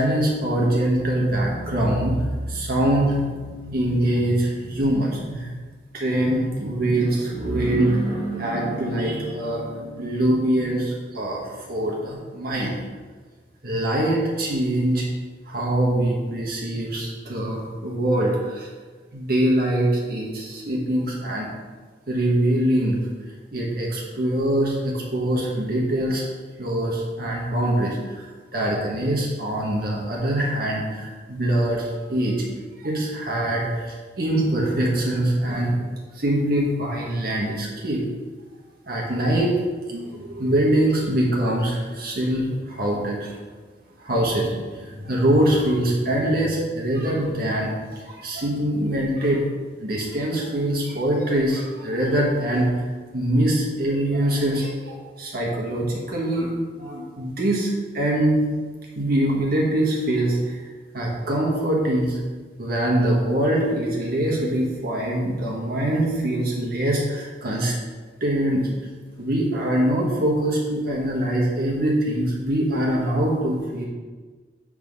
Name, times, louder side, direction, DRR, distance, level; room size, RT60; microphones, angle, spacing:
voice 1, 0.0-5.6 5.9-12.8 13.6-15.1 15.5-18.7 19.1-21.5 22.1-23.0 23.5-26.3 26.6-32.4 32.8-35.9 36.1-38.0 38.9-39.6 39.9-43.4 44.0-49.4 49.8-52.8 53.1-56.5 56.8-58.4 58.9-60.6 60.9-62.2 62.6-67.7 68.2-68.7 69.2-73.9, right 1 dB, 55° right, -3 dB, 1.3 m, -23 dB
8.0 x 3.6 x 5.3 m, 1.4 s
head